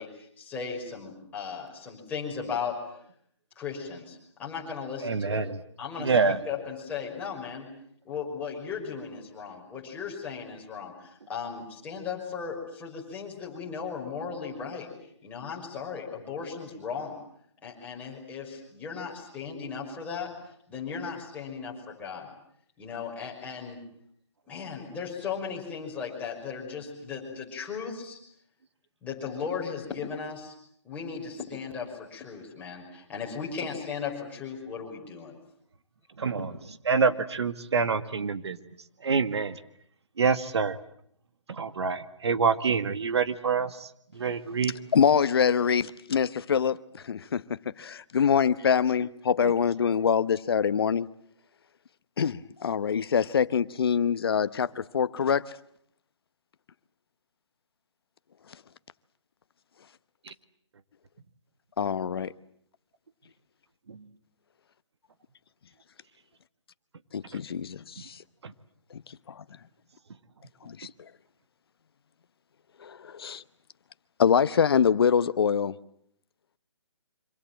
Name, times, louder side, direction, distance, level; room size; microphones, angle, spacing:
voice 1, 0.0-2.7 3.6-5.4 5.8-7.7 8.0-17.2 17.6-20.3 20.7-22.3 22.8-23.8 24.5-28.2 29.0-30.5 30.8-35.3, left 6 dB, 10° left, 5.9 m, -36 dB
voice 2, 5.0-5.6 6.0-6.4 36.2-38.6 39.0-39.6 40.2-40.8 41.5-43.9 44.1-44.8 49.4-49.5 49.8-49.9 60.3-60.4 63.9-64.0 68.4-68.5, right 5 dB, 60° right, 1.9 m, -27 dB
voice 3, 44.9-46.8 47.1-47.4 47.8-51.1 52.2-55.4 61.8-62.3 67.1-67.8 73.2-73.4 74.2-75.8, left 7 dB, 50° left, 1.1 m, -24 dB
26.5 x 26.0 x 7.7 m
figure-of-eight pair, 155°, 16 cm